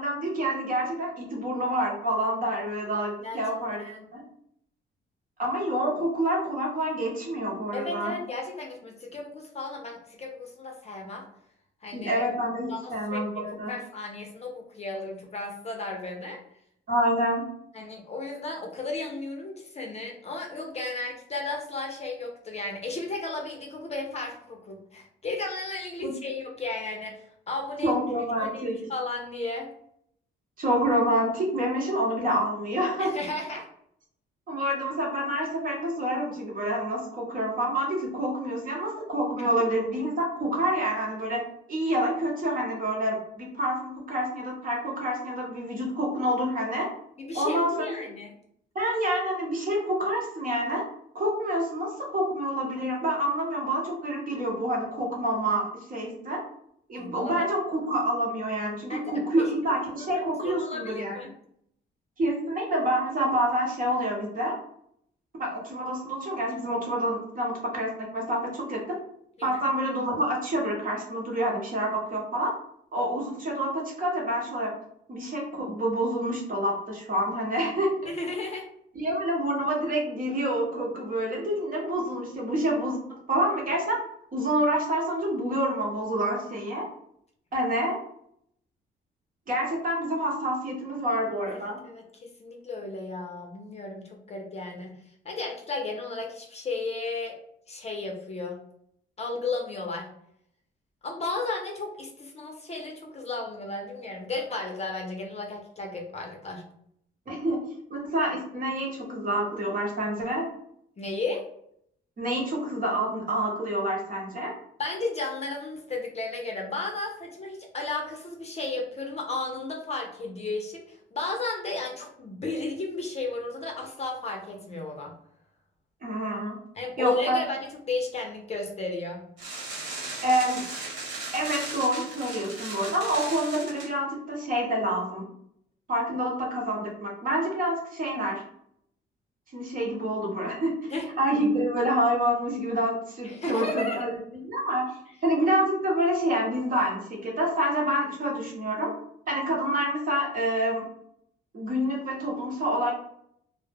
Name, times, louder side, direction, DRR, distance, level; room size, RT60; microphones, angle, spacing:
voice 1, 0.0-3.8 4.1-4.2 5.4-8.1 11.9-13.7 16.9-17.4 26.0-26.1 27.8-28.8 30.6-33.1 33.5-33.6 34.5-41.4 41.7-46.9 47.3-47.8 48.7-50.8 51.1-56.4 56.9-61.2 62.2-64.5 65.4-69.0 69.4-72.5 72.9-74.7 75.1-77.9 78.9-83.0 83.3-84.0 84.3-86.9 87.5-88.0 89.5-91.8 107.3-107.6 107.9-110.4 112.2-114.5 126.0-126.6 127.0-127.4 130.2-130.6 131.3-135.2 135.9-138.4 139.5-140.7 141.2-144.1 144.5-144.9 145.2-148.9 149.3-150.8 151.5-152.9, right 1 dB, 45° right, -2 dB, 1.0 m, -27 dB
voice 2, 7.7-11.3 11.8-12.2 12.7-16.4 17.7-28.0 28.4-29.7 33.0-33.7 47.2-48.3 57.0-57.4 58.9-61.3 69.5-69.6 78.1-78.6 91.5-94.9 95.2-97.4 97.7-98.6 99.2-100.1 101.0-106.6 111.0-111.4 114.8-125.1 126.7-129.2 140.9-141.1 143.2-144.1, left 3 dB, 35° left, 1 dB, 0.6 m, -34 dB
sound 1, 129.4-133.9, right 2 dB, 70° right, 1.1 m, -37 dB
2.1 x 2.1 x 3.3 m, 0.70 s
cardioid pair, 90°, 20 cm